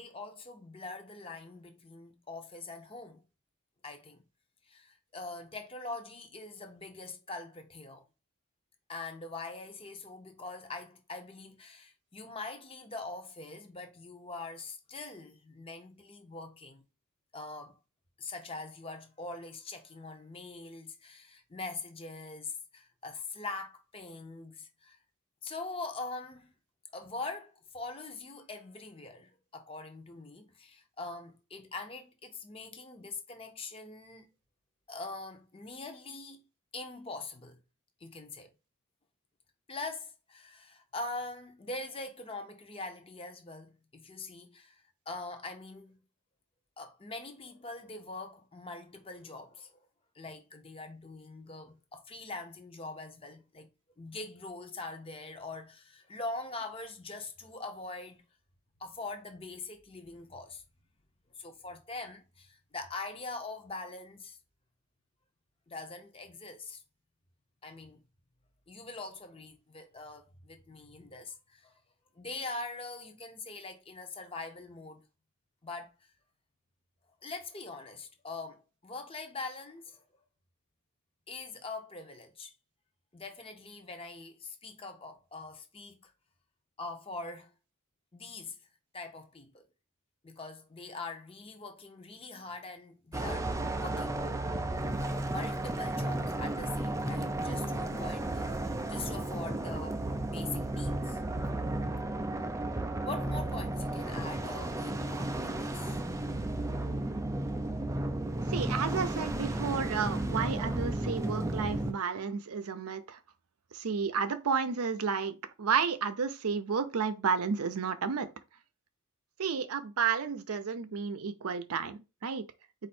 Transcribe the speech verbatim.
They also blur the line between office and home, I think. Uh, technology is the biggest culprit here. And why I say so, because I I believe you might leave the office, but you are still mentally working. Uh, Such as you are always checking on mails, messages, uh, Slack pings. So um, uh, work follows you everywhere, according to me. Um, it and it it's making disconnection um, nearly impossible, you can say. Plus, um, there is an economic reality as well. If you see, uh, I mean, uh, many people they work multiple jobs, like they are doing uh, a freelancing job as well. Like gig roles are there, or long hours just to avoid afford the basic living cost. So for them, the idea of balance doesn't exist. I mean, you will also agree with uh, with me in this. They are, uh, you can say, like in a survival mode. But let's be honest, um, work life balance is a privilege. Definitely, when I speak up, uh, speak uh, for these type of people, because they are really working really hard and they are working multiple jobs at the same time just to avoid, just to afford the basic needs. What more points you can add uh, in, in this? See, as I said before, uh, why others say work life balance is a myth. See, other points is like why others say work life balance is not a myth. See, a balance doesn't mean equal time, right?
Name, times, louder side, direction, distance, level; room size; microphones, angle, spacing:
voice 1, 0.0-3.2 3.8-4.2 4.7-8.0 8.9-16.8 17.3-17.8 18.2-25.0 25.4-26.5 26.9-34.3 34.9-36.4 36.7-37.6 38.0-38.5 39.7-46.0 46.8-49.8 50.1-53.7 54.0-58.2 58.8-60.6 61.4-64.4 65.7-66.8 67.6-68.0 68.7-71.7 72.2-75.0 75.6-75.9 77.2-80.0 81.3-82.5 83.1-86.1 86.8-87.5 88.1-88.6 88.9-89.7 90.2-94.3 95.3-101.2 103.1-105.9 106.8-107.0 107.6-108.1, left 3 dB, 25° left, 0.7 m, -43 dB
sound 1, 93.1-111.9, right 1 dB, 15° right, 0.3 m, -33 dB
voice 2, 108.5-113.2 113.7-118.3 119.4-122.4, right 6 dB, 80° right, 0.6 m, -32 dB
4.3 x 2.6 x 4.2 m
head